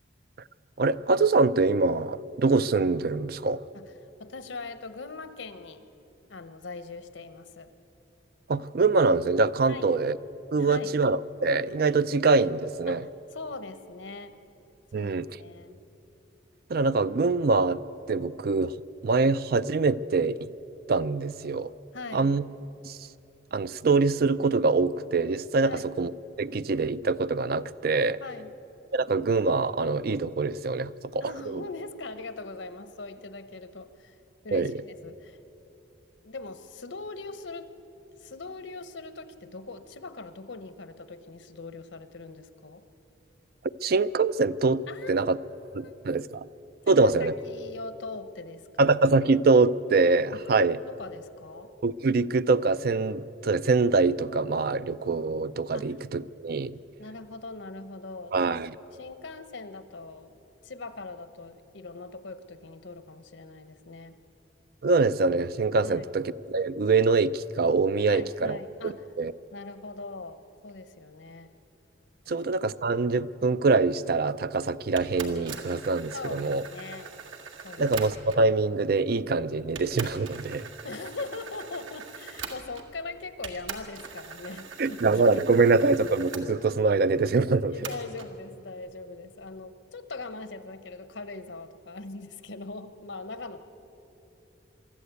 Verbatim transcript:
あれ、あずさんって今、どこ住んでるんですか？あ、私は、えっと、群馬県にあの在住しています。あ、群馬なんですね。じゃあ関はい。東で。僕ははい。千葉なので、意外と近いんですあ、ね。そうですね。そうでうん。すね。ただなんか群馬って僕、前初めて行ったんですよ。はい。あん、あの、素通りすることが多くて、実際なんはい。かそこ目的地で行ったことがなくて、はい。でなんか群馬、あの、いいところですよね、そこ。あ、本当ですか。ありがとうございます。そう言っていただけるとはい。嬉しいです。でも、素通りをする、素通りをするときってどこ、千葉からどこに行かれたときに素通りをされてるんですか？新幹線通あってなかったですか？通って高ますよね。崎を通ってですか？高崎通って、はい。とかですか？北陸とか仙、そうです仙台とか、まあ旅行とかあ、で行くときに、なるほど、なるほど。じゃあ、はい。新幹線だと、千葉からだといろんなとこ行くときに通るかもしれないですね。そうですよね。新幹線はい。の時、ね、上野駅か大宮はい、駅から乗はい。あ、って、なるほど。そうですよね。ちょうどなんかさんじゅっぷんくらいしたら高崎らへんに行くはずなんですけどそうですも、ね。そうですね。なんかもうそのタイミングでいい感じに寝てしまうので、まあ、そっから結構山ですからね。あ、まだごめんなさい。ちょっと僕ずっとその間寝てしまうので。大丈夫です、大丈夫です。あの、ちょっと我慢していただけると軽井沢とかあるんですけど、まあ、長野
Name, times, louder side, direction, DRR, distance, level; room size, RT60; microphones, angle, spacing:
voice 1, 0.8-3.6 8.5-10.2 10.5-13.0 14.9-15.3 16.7-17.8 18.1-18.7 19.0-20.5 20.9-21.7 22.1-22.4 22.8-23.0 23.5-26.1 26.4-28.2 28.9-31.6 34.5-34.8 43.8-45.4 45.7-46.4 46.9-47.3 48.8-50.8 51.8-56.8 58.3-58.7 64.8-68.6 68.8-69.3 72.3-76.6 77.8-80.7 84.8-87.7, right 3 dB, 50° right, 15 dB, 0.4 m, -24 dB
voice 2, 4.2-5.8 6.3-7.7 9.7-9.9 10.6-10.9 12.9-14.4 14.9-15.1 15.4-15.8 21.9-22.4 25.6-25.9 28.2-28.5 31.2-34.2 34.4-34.7 35.0-35.4 36.2-37.7 38.2-42.8 44.9-45.3 45.8-45.9 46.8-48.9 50.3-51.7 55.7-56.0 57.0-58.3 58.9-60.3 60.6-64.2 65.8-66.1 68.1-69.0 69.5-71.5 76.1-77.1 77.6-77.9 80.8-85.0 85.3-85.9 87.7-93.6, left 3 dB, 70° left, 11 dB, 1.0 m, -41 dB
sound 1, 75.0-78.5 79.3-79.4 79.8-83.0 83.4-86.5 87.8-88.3, right 6 dB, 85° right, 1.8 m, -42 dB
23.5 x 13.5 x 8.1 m, 3.0 s
head